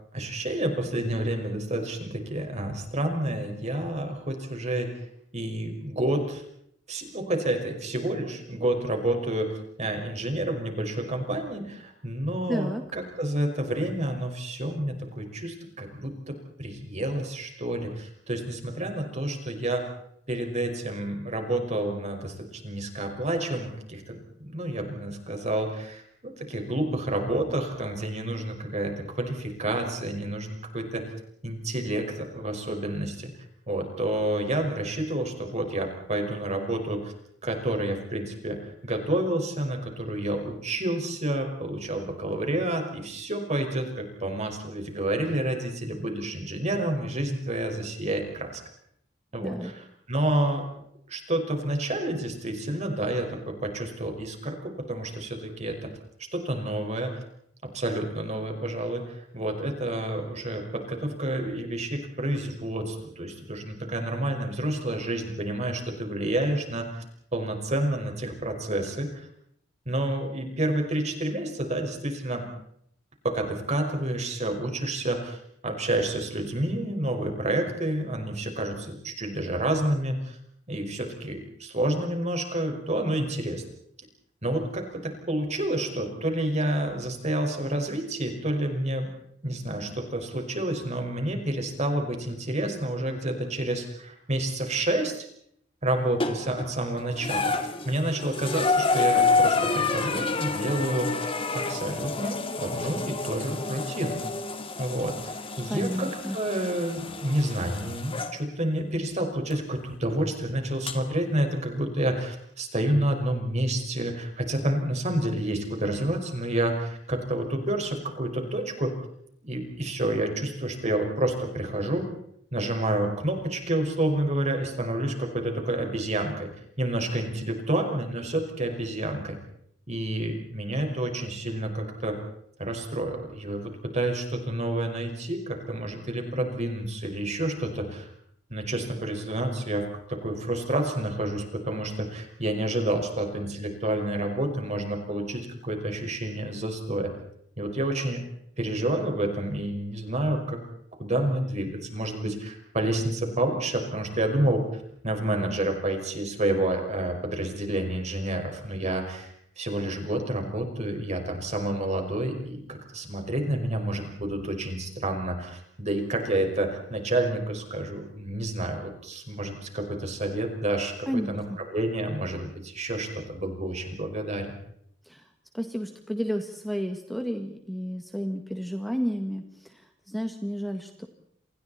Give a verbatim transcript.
Ощущения в последнее время достаточно такие, а, странные. Я хоть уже и год, вс ну, хотя это всего лишь год работаю, а, инженером в небольшой компании, но Так. как-то за это время оно всё, у меня такое чувство, как будто приелось, что ли. То есть, несмотря на то, что я перед этим работал на достаточно низкооплачиваемых каких-то, ну, я бы на сказал, ну, таких глупых работах, там, где не нужна какая-то квалификация, не нужен какой-то интеллект в особенности, вот, то я рассчитывал, что вот я пойду на работу, к которой я, в принципе, готовился, на которую я учился, получал бакалавриат, и всё пойдет как по маслу. Ведь говорили родители: "Будешь инженером, и жизнь твоя засияет краской". Вот. Да. Но что-то в начале действительно, да, я такой почувствовал искорку, потому что всё-таки это что-то новое, абсолютно новое, пожалуй. Вот. Это уже подготовка и вещей к производству. То есть это уже, ну, такая нормальная взрослая жизнь. Понимаешь, что ты влияешь на полноценно на техпроцессы. Но и первые три четыре месяца, да, действительно, пока ты вкатываешься, учишься, общаешься с людьми, новые проекты, они все кажутся чуть-чуть даже разными и всё-таки сложно немножко, то оно интересно. Но вот как-то так получилось, что то ли я застоялся в развитии, то ли мне, не знаю, что-то случилось, но мне перестало быть интересно уже где-то через месяцев шесть работы са от самого начала. Мне начало казаться, что я просто прихожу и делаю абсолютно одну и ту же рутину. Вот. Я Понятно. как-то, не знаю, чё-то не перестал получать какое-то удовольствие, начал смотреть на это, как будто я стою на одном месте. Хотя там на самом деле есть куда развиваться, но я как-то вот упёрся в какую-то точку, и и всё. Я чувствую, что я вот просто прихожу, нажимаю кнопочки, условно говоря, и становлюсь какой-то такой обезьянкой. Немножко интеллектуальной, но всё-таки обезьянкой. И меня это очень сильно как-то расстроило. Я вот пытаюсь что-то новое найти, как-то, может, или продвинуться, или ещё что-то. Но, честно признаться, я в такой фрустрации нахожусь, потому что я не ожидал, что от интеллектуальной работы можно получить какое-то ощущение застоя. И вот я очень переживаю об этом и не знаю, как куда мне двигаться. Может быть, по лестнице повыше, потому что я думал, э, в менеджера пойти своего, э, подразделения инженеров, но я всего лишь год работаю, я там самый молодой, и как-то смотреть на меня, может, будут очень странно. Да и как я это начальнику скажу, не знаю. Вот, может быть, какой-то совет дашь, какое-то Понятно. направление, может быть, ещё что-то, был бы очень благодарен. Спасибо, что поделился своей историей и своими переживаниями. Знаешь, мне жаль, что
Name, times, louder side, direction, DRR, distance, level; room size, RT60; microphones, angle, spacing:
voice 1, 0.1-4.9 5.3-6.4 6.9-19.9 20.3-31.1 31.4-33.3 33.7-37.1 37.4-48.6 49.3-50.7 51.1-55.9 56.3-57.2 57.6-67.0 67.3-69.3 69.9-72.5 73.2-80.4 80.7-83.6 84.4-89.1 89.4-95.3 95.8-101.1 101.5-104.2 104.8-118.9 119.4-122.1 122.5-126.5 126.8-129.4 129.9-132.2 132.6-138.1 138.5-147.1 147.6-148.2 148.6-150.6 151.0-154.6 155.0-174.5, right 1 dB, 40° right, 4 dB, 5.5 m, -29 dB
voice 2, 12.5-12.8 49.4-49.7 105.7-106.4 171.1-171.4 175.1-175.2 175.5-181.1, equal, ahead, 4 dB, 1.8 m, -31 dB
sound 1, 96.2-96.7 97.2-108.4 109.5-109.6 110.9-111.0, left 4 dB, 30° left, 2.2 m, -28 dB
29.5 x 27.5 x 4.4 m, 0.70 s
head